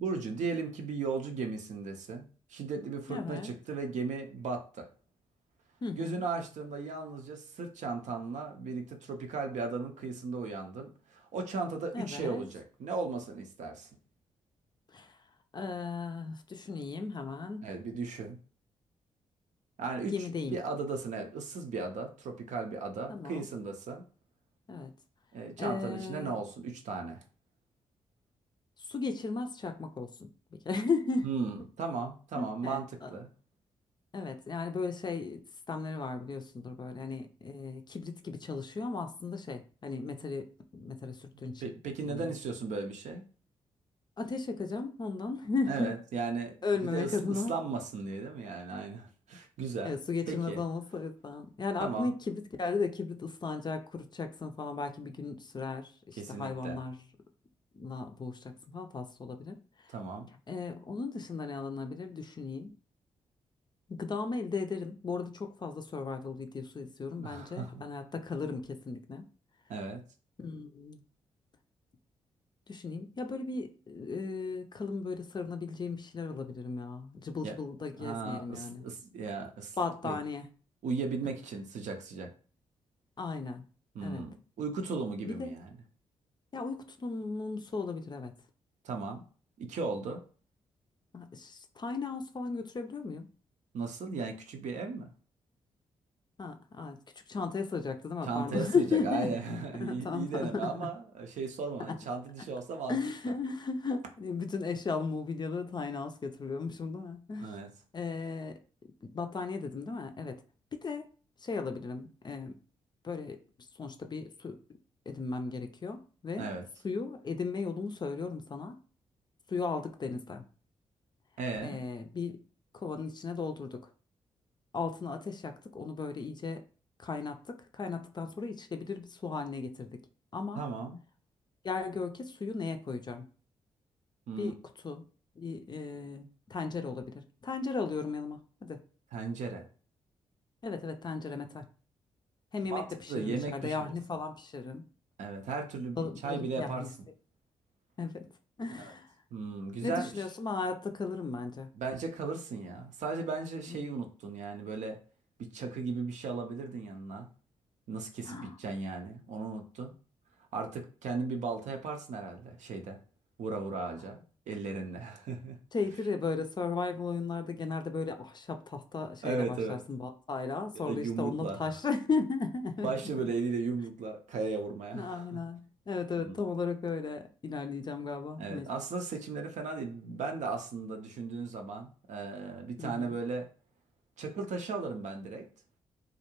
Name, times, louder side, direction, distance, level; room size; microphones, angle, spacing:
voice 1, 0.0-4.9 5.9-13.9 17.6-18.4 19.8-24.0 25.3-27.2 31.2-33.3 41.6-43.2 45.7-50.0 50.3-50.6 51.8-52.1 56.2-56.8 59.9-60.3 67.2-67.8 69.7-70.0 77.4-77.6 78.0-79.8 80.0-80.2 80.8-82.3 83.9-85.7 88.8-89.2 89.6-90.2 93.7-95.1 98.2-103.0 107.4-107.7 116.4-116.7 121.4-121.8 130.6-131.0 134.3-134.5 139.1-139.7 142.7-143.9 145.2-147.1 148.8-148.9 149.3-150.1 151.7-155.0 155.4-157.3 157.9-159.9 160.5-163.0 163.4-165.6 169.2-169.8 170.9-171.6 172.8-175.2 176.2-176.4 178.4-183.5 184.2-185.5, right 4 dB, 65° right, 0.5 m, -36 dB
voice 2, 3.1-3.5 5.8-6.2 11.9-12.4 14.9-15.2 15.5-17.6 20.1-20.6 23.1-23.5 24.7-24.9 25.6-26.4 28.8-30.3 30.6-31.3 32.4-33.1 34.1-35.4 35.7-41.6 42.0-42.4 44.2-45.9 46.6-47.5 49.8-57.0 57.7-59.9 60.5-62.7 63.9-69.2 70.4-71.0 72.7-78.8 79.8-80.5 83.2-83.6 84.0-84.2 85.2-85.5 86.5-88.3 91.1-93.3 96.4-97.0 97.3-99.4 99.8-100.7 101.9-102.0 102.9-107.5 107.9-108.6 109.0-110.4 110.7-111.1 111.4-112.6 113.0-113.4 113.8-114.6 115.1-116.5 116.8-118.8 119.5-120.4 121.6-122.4 122.7-123.9 124.7-126.6 127.0-130.0 130.3-130.6 131.6-133.3 134.4-134.5 134.8-135.0 135.4-138.8 140.6-141.7 142.5-144.8 146.0-146.9 148.0-148.3 148.6-149.1 149.8-151.7 153.7-153.8 158.3-158.6 165.7-172.9 174.9-178.7 182.8-183.2, left 4 dB, 35° left, 0.4 m, -36 dB
2.4 x 2.1 x 2.9 m
hypercardioid pair, 40°, 13 cm